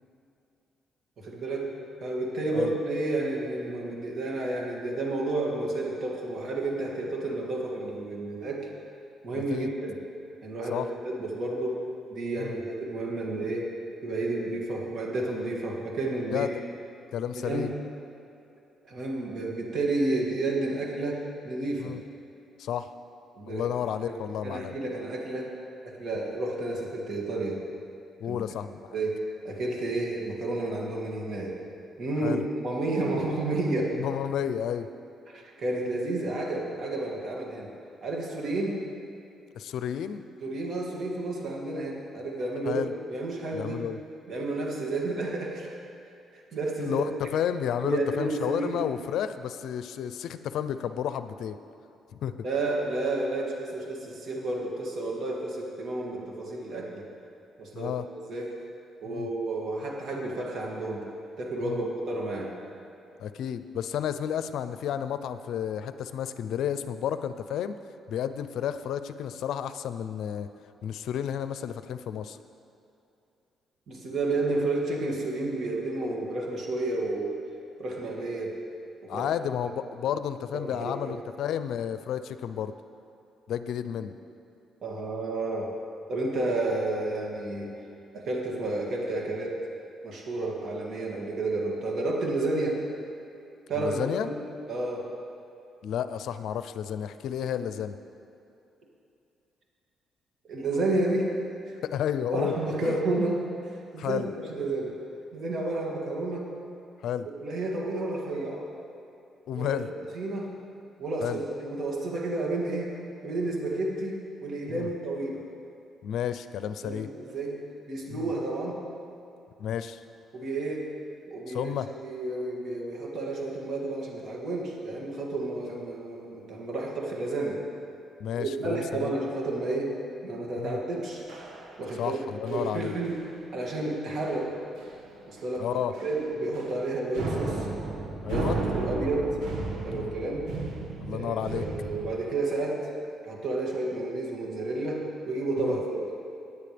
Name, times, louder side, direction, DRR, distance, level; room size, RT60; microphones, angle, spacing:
voice 1, 1.2-1.7 2.0-8.7 9.2-10.0 10.4-11.8 12.1-13.7 14.0-16.5 17.3-17.7 18.9-21.9 23.4-23.7 24.1-24.2 24.4-25.5 25.8-27.6 28.3-28.4 28.9-31.6 32.0-34.0 35.3-37.7 38.0-38.8 40.4-42.8 43.1-43.8 44.3-45.7 46.5-47.0 47.8-48.9 52.4-57.1 57.6-57.9 58.3-58.6 59.0-61.1 61.4-62.5 73.9-77.4 77.8-78.6 79.1-79.3 80.6-81.1 84.8-85.7 86.1-87.7 88.1-89.6 90.0-92.8 93.7-94.4 94.7-95.1 100.5-101.3 101.7-101.8 102.3-105.0 105.3-106.5 107.4-108.6 109.6-109.8 110.1-110.5 111.0-115.4 116.8-118.8 120.3-120.9 121.3-121.7 122.0-127.6 128.3-130.0 130.2-131.2 131.8-132.2 132.5-133.2 133.5-134.6 135.3-137.7 138.3-138.4 138.7-139.4 139.8-140.5 141.1-142.9 143.2-146.1, right 2 dB, 60° right, -2 dB, 2.5 m, -31 dB
voice 2, 9.3-9.7 10.7-10.9 12.4-12.6 16.3-16.5 17.1-17.7 21.8-22.0 22.6-22.9 23.5-24.8 28.2-29.0 32.2-32.4 33.9-34.9 39.6-40.2 42.7-42.9 43.5-44.0 46.8-51.6 52.1-52.3 57.7-58.0 59.0-59.3 61.6-61.8 63.2-67.7 68.1-70.5 70.8-72.4 79.1-82.7 83.5-84.2 93.7-94.3 95.8-98.0 101.8-102.5 102.8-103.0 104.0-104.3 107.0-107.3 109.5-109.9 111.2-111.4 114.7-114.9 116.0-117.1 118.1-118.3 119.6-120.0 121.5-121.9 128.2-129.1 130.6-130.8 132.0-132.9 135.6-135.9 138.2-138.6 139.9-140.1 141.0-141.7 145.6-145.8, left 9 dB, 75° left, 11 dB, 0.5 m, -31 dB
sound 1, 131.3-132.2 132.5-132.8 133.0-133.3 133.6-133.8 134.2-134.3 134.8-135.1 135.4-135.5 135.9-136.8 137.1-142.1, right 3 dB, 80° right, 1.7 m, -34 dB
18.0 x 9.5 x 3.5 m, 2.7 s
cardioid pair, 90°, 0 cm